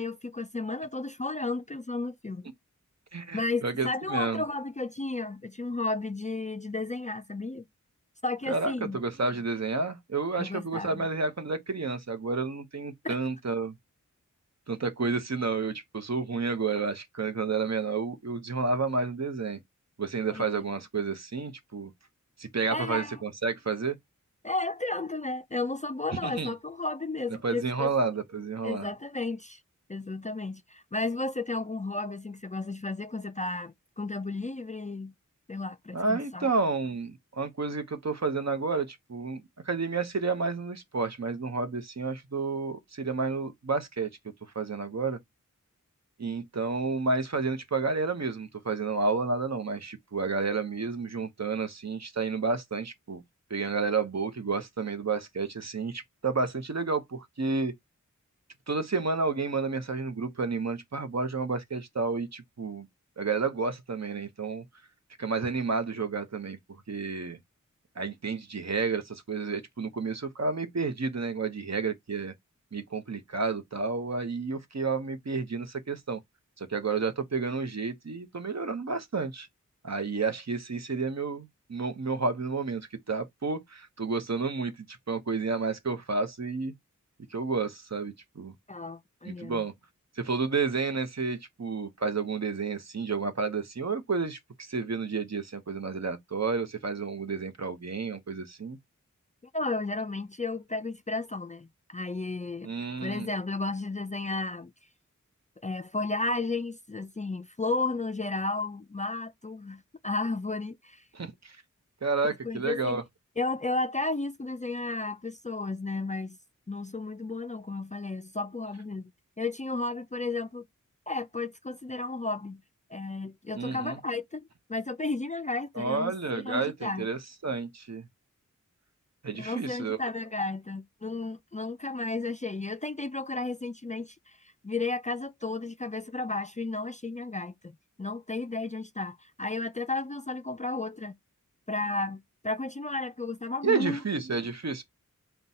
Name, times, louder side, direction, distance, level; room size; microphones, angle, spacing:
voice 1, 0.0-2.5 3.3-7.6 8.2-9.0 10.4-11.1 13.0-13.1 20.3-20.4 22.7-23.2 24.4-27.9 28.6-29.6 29.9-35.1 35.5-36.5 88.7-89.6 99.5-102.7 103.0-104.7 105.6-111.0 112.4-113.0 113.4-116.4 116.7-119.1 119.4-120.6 121.1-122.6 122.9-124.4 124.7-127.1 129.4-141.1 141.7-144.0, left 3 dB, 25° left, 0.3 m, -33 dB
voice 2, 3.1-4.4 8.5-13.7 14.7-19.6 20.0-21.9 22.4-24.0 26.2-26.5 27.4-28.9 35.9-44.1 44.5-45.2 46.2-53.2 53.5-57.7 58.7-62.9 63.2-64.6 65.2-67.4 68.0-72.3 72.7-76.2 76.7-79.5 79.8-84.7 85.1-86.7 87.3-88.5 89.2-89.7 90.2-98.8 102.6-103.3 111.1-111.6 112.0-113.0 123.5-124.0 125.8-128.1 129.2-130.0 143.6-144.8, right 4 dB, 55° right, 0.8 m, -30 dB
3.9 x 2.3 x 4.1 m
wide cardioid pair, 45°, 32 cm